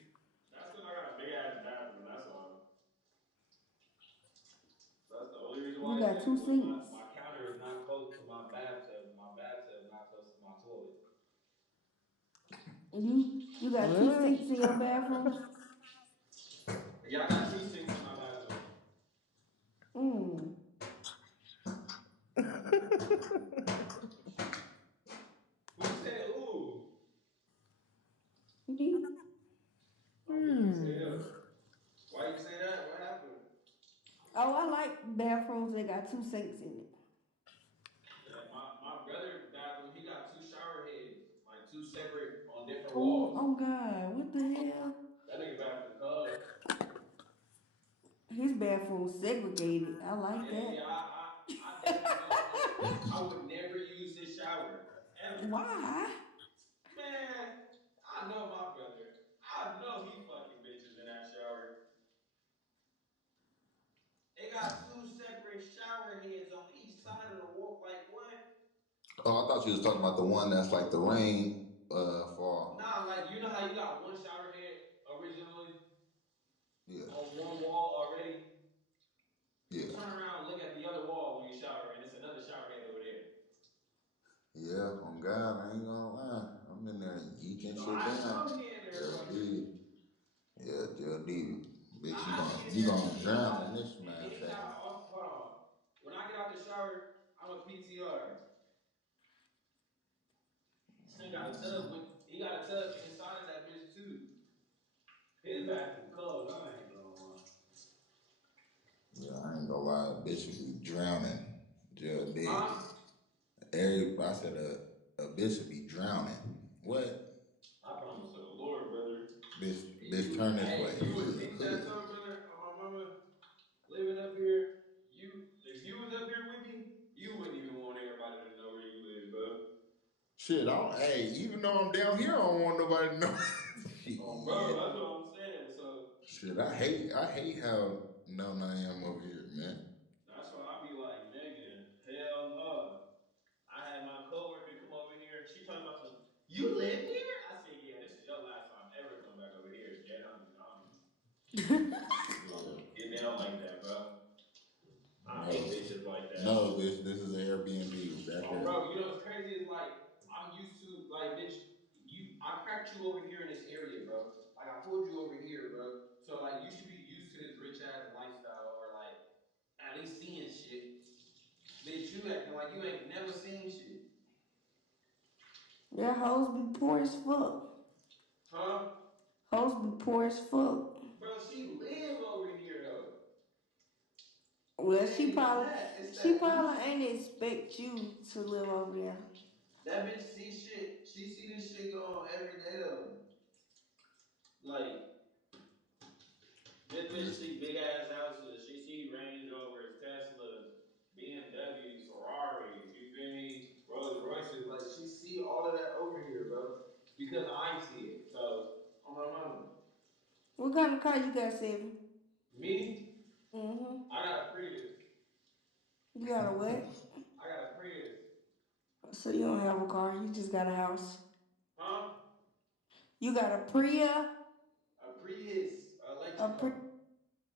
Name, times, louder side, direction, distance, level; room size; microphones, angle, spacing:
voice 1, 0.5-2.6 4.4-4.5 5.1-11.0 13.5-13.9 15.8-16.0 16.3-16.7 17.0-18.6 24.3-24.4 25.8-26.8 30.3-31.4 32.0-33.5 33.8-34.2 38.0-43.4 45.3-46.5 50.4-52.7 53.1-54.9 55.1-55.5 56.9-57.7 58.0-61.8 64.4-68.5 72.7-75.8 77.1-78.5 79.8-83.3 87.4-87.5 87.8-89.5 92.1-93.7 94.0-95.7 96.0-98.5 101.1-104.3 105.1-105.2 105.4-107.9 109.1-109.3 110.3-110.4 112.4-112.9 117.6-119.7 120.0-123.5 123.9-124.7 125.1-126.9 127.2-129.7 134.2-136.1 140.3-143.0 143.7-146.2 146.5-150.9 151.5-151.6 152.5-154.2 154.5-155.0 155.3-156.5 157.8-161.7 161.9-169.2 169.8-174.0 175.4-175.8 178.5-179.0 181.2-183.2 184.2-184.3 185.0-187.0 188.0-188.1 188.6-188.7 189.3-189.5 189.8-193.2 194.6-195.1 195.5-195.6 196.0-200.7 201.1-208.8 209.0-209.7 212.5-213.1 214.1-215.1 217.4-218.2 221.8-222.3 225.0-226.7, right 1 dB, 25° right, 0.8 m, -43 dB
voice 2, 5.8-6.7 12.9-13.3 13.6-15.4 19.9-20.5 28.7-29.0 34.3-36.8 42.9-44.9 48.3-50.8 51.5-53.0 55.4-56.2 56.9-57.0 151.5-152.4 175.9-177.6 179.5-181.1 184.8-185.7 186.1-189.3 210.6-211.9 213.5-214.0 216.1-216.8 217.1-217.2 219.0-221.2 222.9-224.3 226.4-226.7, left 1 dB, 25° left, 0.5 m, -34 dB
voice 3, 13.8-14.3 14.6-15.4 21.0-21.2 21.9-22.0 22.4-23.8 30.3-31.2 38.3-38.4 44.4-44.9 46.7-46.8 49.9-50.0, left 6 dB, 80° left, 0.4 m, -34 dB
voice 4, 52.8-53.1 64.6-64.7 67.1-67.2 69.2-71.5 71.9-72.7 76.9-77.1 79.7-80.0 84.5-88.4 88.9-89.6 90.6-91.6 91.9-94.6 101.1-101.8 109.2-111.4 111.9-112.6 113.7-114.8 115.2-116.5 116.8-117.1 119.6-121.8 130.4-134.7 136.3-138.0 138.3-139.8 152.4-152.8 155.3-155.8 156.4-158.7 197.1-197.4, left 2 dB, 45° left, 0.8 m, -36 dB
9.4 x 4.3 x 3.3 m
head